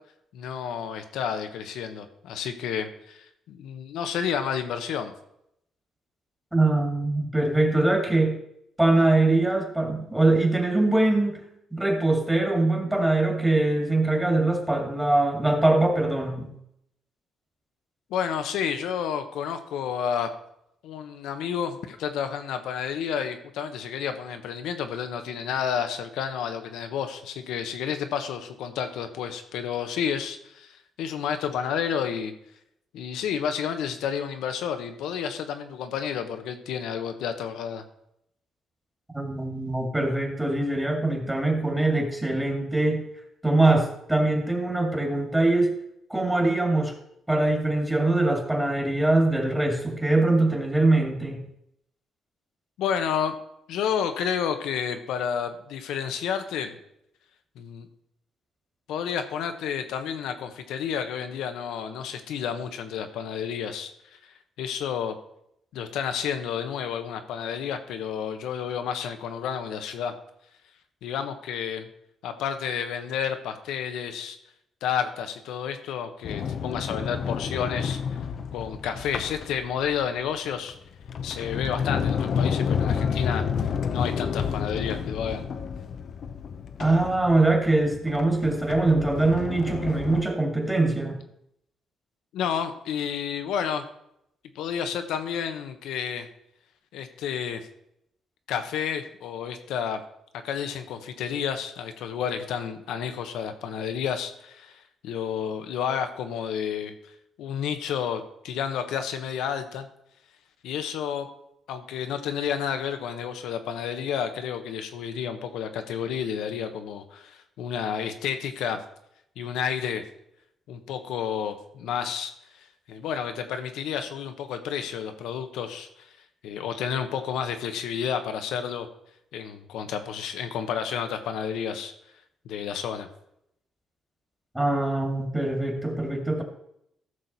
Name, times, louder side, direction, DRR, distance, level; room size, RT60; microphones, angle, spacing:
voice 1, 0.3-5.1 18.1-20.3 20.8-30.7 31.0-32.3 32.9-37.8 52.8-53.3 53.7-56.7 57.5-57.9 58.9-63.9 64.2-65.1 65.7-70.1 71.0-71.9 72.2-74.4 74.8-78.0 78.5-80.8 81.2-83.4 83.9-85.5 92.3-93.8 94.5-96.3 96.9-97.7 98.5-100.0 100.4-106.9 107.4-109.9 110.6-111.3 111.7-118.8 119.4-120.0 120.7-122.3 122.6-126.1 126.4-128.9 129.3-131.9 132.4-133.1, left 8 dB, 85° left, 8 dB, 1.1 m, -30 dB
voice 2, 6.5-8.4 8.8-11.4 11.7-16.5 39.1-43.0 43.4-45.7 46.1-46.9 47.3-51.4 86.8-91.2 134.5-136.4, right 2 dB, 10° right, 2 dB, 2.1 m, -23 dB
Sliding door, 76.2-80.0 80.7-90.2, left 6 dB, 60° left, 0.7 m, -30 dB
14.5 x 6.5 x 4.2 m, 0.77 s
cardioid pair, 90°, 0 cm